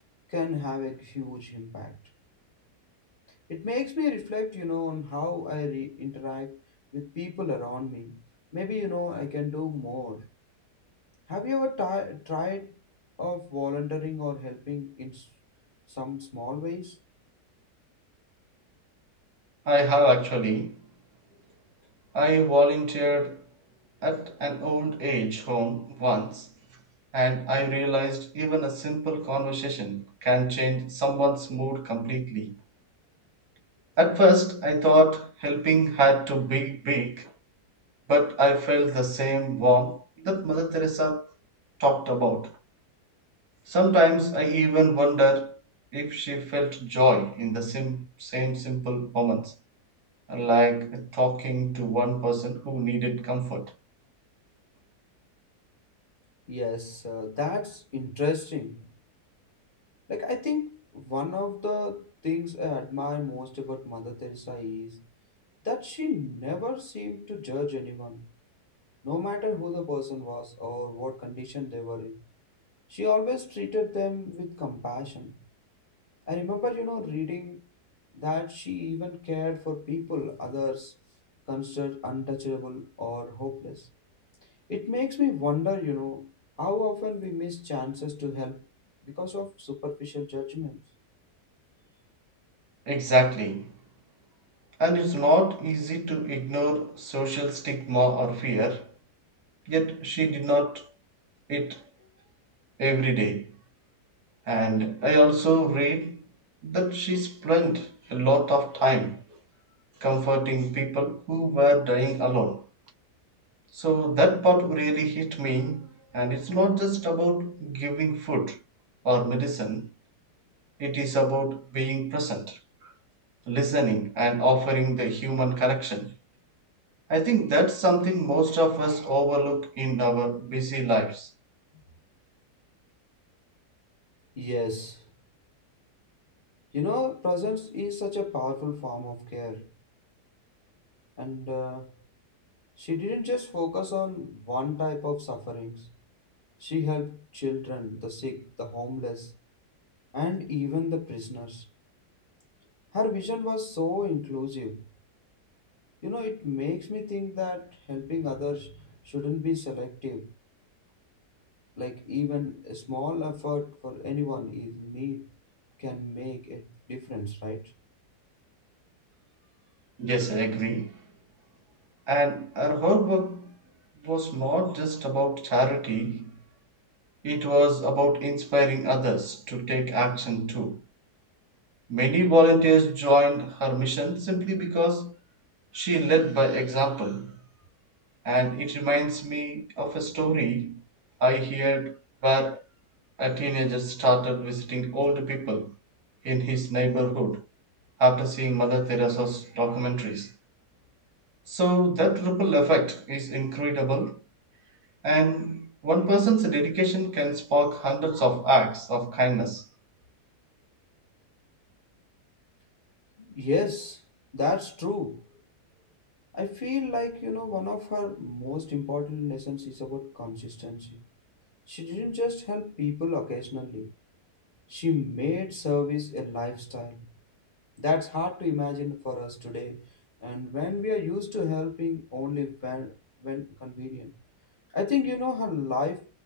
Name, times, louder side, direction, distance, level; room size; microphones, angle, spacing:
voice 1, 0.3-2.0 3.5-6.6 6.9-8.2 8.5-10.3 11.3-12.7 13.2-15.3 15.9-17.0 56.5-58.9 60.1-65.0 65.6-68.3 69.0-72.2 72.9-75.4 76.3-77.7 78.1-80.9 81.5-83.9 84.7-86.3 86.6-88.6 89.0-90.8 134.4-135.0 136.7-139.7 141.2-141.9 142.8-145.9 146.6-149.3 150.1-151.7 152.9-154.9 156.0-158.8 159.0-160.3 161.8-165.3 165.8-167.7 213.2-214.0 214.3-215.3 216.3-221.0 221.7-223.9 224.7-227.1 227.8-229.9 230.2-232.9 233.2-234.1 234.7-236.1, left 4 dB, 35° left, 1.0 m, -31 dB
voice 2, 19.7-20.8 22.1-23.4 24.0-26.5 27.1-32.5 34.0-37.3 38.1-41.3 41.8-42.5 43.7-45.6 45.9-49.5 50.3-53.7 92.9-93.7 94.8-98.9 99.7-100.9 101.5-101.8 102.8-103.5 104.5-106.3 106.6-109.2 110.0-112.6 113.7-118.6 119.0-119.9 120.8-122.6 123.5-126.1 127.1-131.3 170.0-171.0 172.1-173.6 174.0-176.4 177.2-180.8 181.9-185.2 185.7-187.4 188.2-190.8 191.2-192.0 192.2-192.6 193.2-195.7 196.2-197.4 198.0-200.3 201.5-204.2 205.0-209.6, right 1 dB, 65° right, 1.7 m, -24 dB
3.9 x 2.6 x 2.3 m
omnidirectional pair, 1.8 m